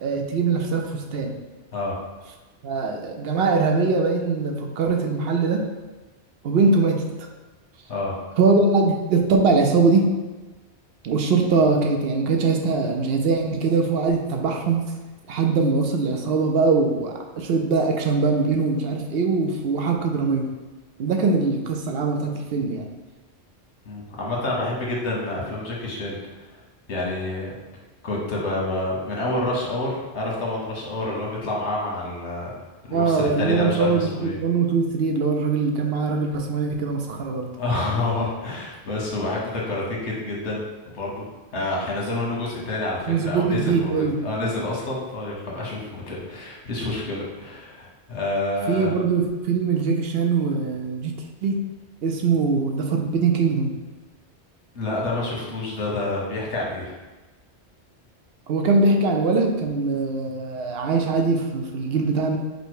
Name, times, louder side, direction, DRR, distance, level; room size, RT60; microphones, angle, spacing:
voice 1, 0.0-1.3 2.6-5.6 6.4-7.0 8.4-10.1 11.0-14.8 15.3-20.5 21.0-22.9 32.9-37.5 43.1-44.2 48.7-51.1 51.4-51.6 52.0-53.7 58.5-62.4, right 4 dB, 65° right, 2 dB, 0.8 m, -22 dB
voice 2, 23.9-26.2 26.5-26.6 26.9-27.5 28.0-32.5 32.9-34.3 37.6-40.6 40.9-41.2 41.5-48.9 54.7-56.9, left 2 dB, 85° left, -3 dB, 1.4 m, -28 dB
5.2 x 2.2 x 4.6 m, 1.2 s
omnidirectional pair, 1.1 m